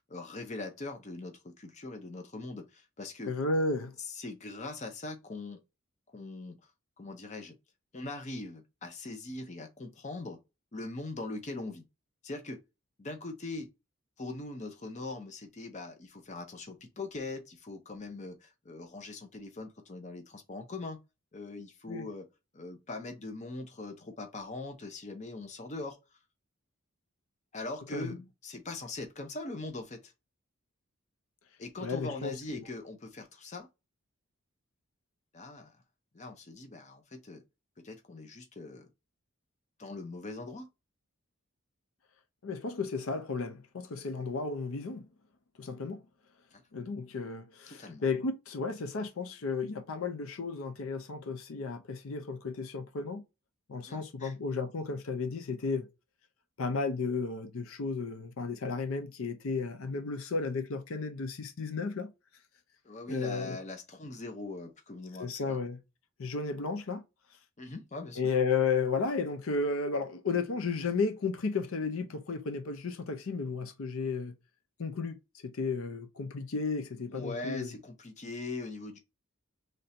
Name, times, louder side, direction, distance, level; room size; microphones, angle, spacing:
voice 1, 0.1-3.3 4.1-5.6 6.1-6.6 7.0-7.6 7.9-10.4 10.7-11.8 12.2-12.6 13.0-13.7 14.2-21.0 21.3-22.3 22.5-26.0 27.5-28.2 28.4-30.1 31.6-33.7 35.3-35.7 36.1-37.4 37.8-38.9 39.8-40.7 46.5-46.6 47.7-48.0 53.9-54.3 62.8-65.6 67.6-68.2 77.1-79.0, left 2 dB, 30° left, 0.6 m, -41 dB
voice 2, 3.3-4.0 21.9-22.1 27.9-28.2 31.8-32.4 42.4-45.1 45.6-46.0 46.7-53.2 53.7-55.9 56.6-62.1 63.1-63.6 65.2-65.8 66.2-67.0 68.2-74.4 74.8-75.2 75.4-77.7, left 4 dB, 70° left, 0.5 m, -33 dB
3.2 x 2.6 x 4.1 m
head